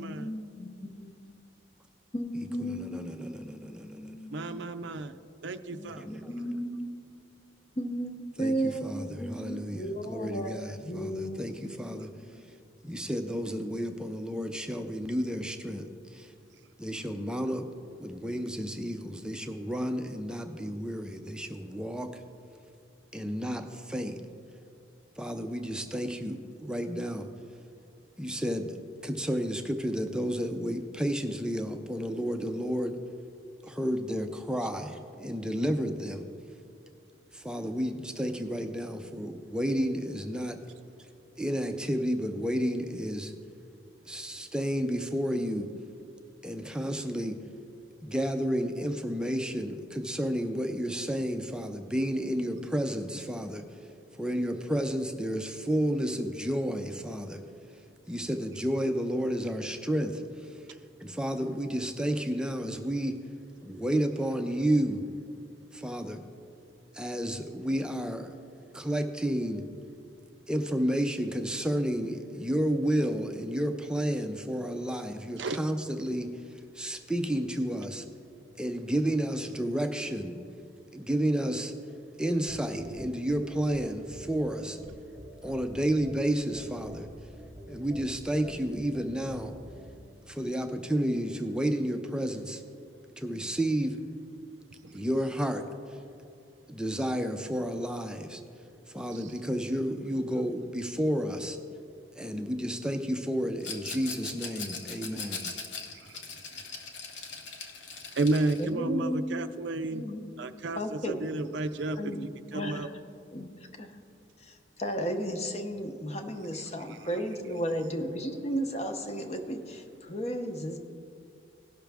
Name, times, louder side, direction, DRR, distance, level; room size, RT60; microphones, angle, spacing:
voice 1, 0.0-1.3 2.1-4.7 5.6-6.9 7.8-11.7 12.0-12.2 12.8-12.9 108.6-109.5 109.9-110.2 110.7-111.2 112.0-112.2 112.5-112.9 113.3-113.5 113.8-113.9 114.4-120.8, equal, 35° left, 5 dB, 0.8 m, -34 dB
voice 2, 2.6-4.2 5.9-6.4 8.4-12.1 12.8-16.3 16.8-17.7 18.0-22.2 23.1-24.2 25.2-27.3 28.2-28.8 29.0-33.0 33.6-36.3 37.3-40.6 41.4-43.3 44.1-45.7 46.4-47.4 48.0-53.7 54.1-57.4 58.1-60.6 61.0-63.2 63.6-65.1 65.7-66.2 66.9-68.3 68.7-69.6 70.5-78.1 78.6-80.4 80.9-81.7 82.2-84.8 85.4-87.1 87.7-89.5 90.2-92.6 93.2-94.0 94.9-96.0 96.7-98.4 98.9-101.6 102.2-105.5, equal, 5° right, 6 dB, 0.4 m, -31 dB
voice 3, 4.3-5.1 5.4-6.1 75.4-75.6 108.2-110.0 110.4-112.0 112.5-112.9 116.9-117.0, right 2 dB, 65° right, 10 dB, 0.4 m, -31 dB
sound 1, 82.5-90.1, right 1 dB, 20° right, 1.0 m, -47 dB
Rattle, 103.6-108.7, left 4 dB, 65° left, 1.1 m, -40 dB
17.5 x 6.1 x 3.5 m, 2.6 s
head